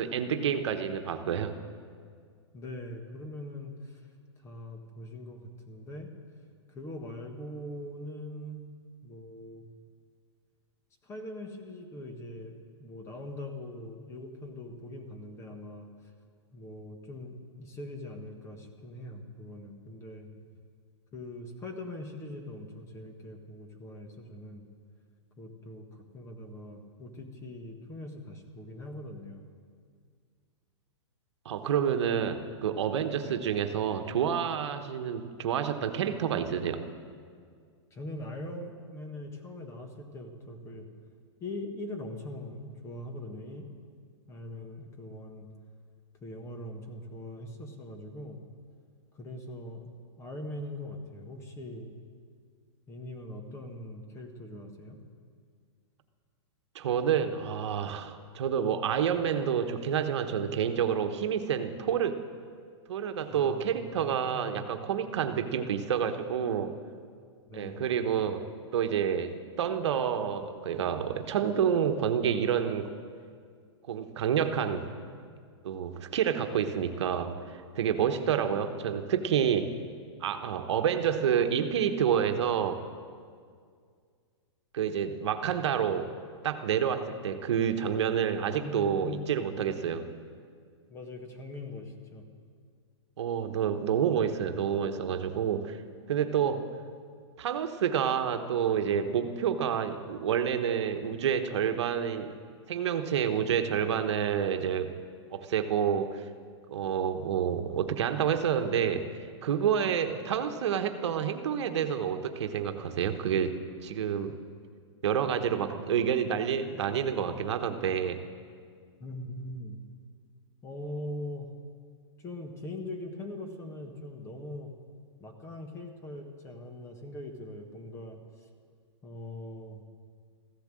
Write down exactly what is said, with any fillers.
엔드게임까지는 봤어요. 네, 그러면은 다 보신 것 같은데 그거 말고는 뭐 스파이더맨 시리즈도 이제 뭐 나온다고 예고편도 보긴 봤는데 아마 뭐 좀 있어야 되지 않을까 싶긴 해요. 그거는. 근데 그 스파이더맨 시리즈도 엄청 재밌게 보고 좋아해서 저는 그것도 가끔 가다가 오티티 통해서 다시 보긴 하거든요. 어, 그러면은 그 어벤져스 중에서 좋아하시는, 좋아하셨던 캐릭터가 있으세요? 저는 아이언맨을 처음에 나왔을 때부터 그 일, 일을 엄청 좋아하거든요. 일, 아이언맨 그 원, 그 영화를 엄청 좋아했었어가지고 그래서 아이언맨인 것 같아요. 혹시 A님은 어떤 캐릭터 좋아하세요? 저는, 아, 저도 뭐 아이언맨도 좋긴 하지만 저는 개인적으로 힘이 센 토르. 토르가 또 캐릭터가 아, 약간 코믹한 느낌도 있어가지고, 예, 네. 그리고 또 이제 썬더, 그러니까 뭐 천둥, 번개 이런 공- 강력한 또 스킬을 갖고 있으니까 되게 멋있더라고요. 저는 특히 아, 아, 어벤져스 인피니티 워에서 그 이제 와칸다로 딱 내려왔을 때 그 장면을 아직도 잊지를 못하겠어요. 맞아요. 그 장면 멋있죠. 어, 너, 너무 멋있어요. 너무 멋있어가지고. 근데 또 타노스가 또 이제 목표가 원래는 우주의 절반, 생명체 우주의 절반을 이제 없애고 어, 뭐, 어떻게 한다고 했었는데, 그거에, 타운스가 했던 행동에 대해서는 어떻게 생각하세요? 그게 지금 여러 가지로 막 의견이 날리, 나뉘는 것 같긴 하던데, 음. 어, 좀 개인적인 팬으로서는 좀 너무 막강한 캐릭터였지 않았나 생각이 들어요. 뭔가, 어,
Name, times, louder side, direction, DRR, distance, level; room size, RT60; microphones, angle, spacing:
voice 1, 0.0-1.5 31.4-36.8 56.7-62.2 62.9-66.7 67.5-68.5 68.7-72.9 73.9-74.9 75.6-79.7 80.2-82.8 84.7-86.1 86.4-90.1 93.2-95.8 96.1-96.6 97.4-102.3 102.7-104.9 105.3-106.3 106.7-109.1 109.4-113.5 113.8-114.4 115.0-118.2, right 8 dB, 70° right, 6 dB, 1.1 m, -28 dB
voice 2, 2.5-4.0 4.4-6.1 6.7-8.7 9.0-9.7 11.0-15.9 16.5-20.3 21.1-24.7 25.4-29.5 33.2-33.4 37.9-40.9 41.4-43.7 44.3-45.5 46.2-48.4 49.1-49.9 50.2-51.9 52.9-55.0 63.3-64.6 65.2-65.5 67.5-67.9 78.1-78.5 88.6-89.3 90.9-92.2 119.0-119.8 120.6-121.5 122.2-124.7 125.2-128.5 129.0-129.8, left 1 dB, 20° left, 4 dB, 1.5 m, -42 dB
15.0 x 12.0 x 7.6 m, 2.1 s
hypercardioid pair, 145°, 15 cm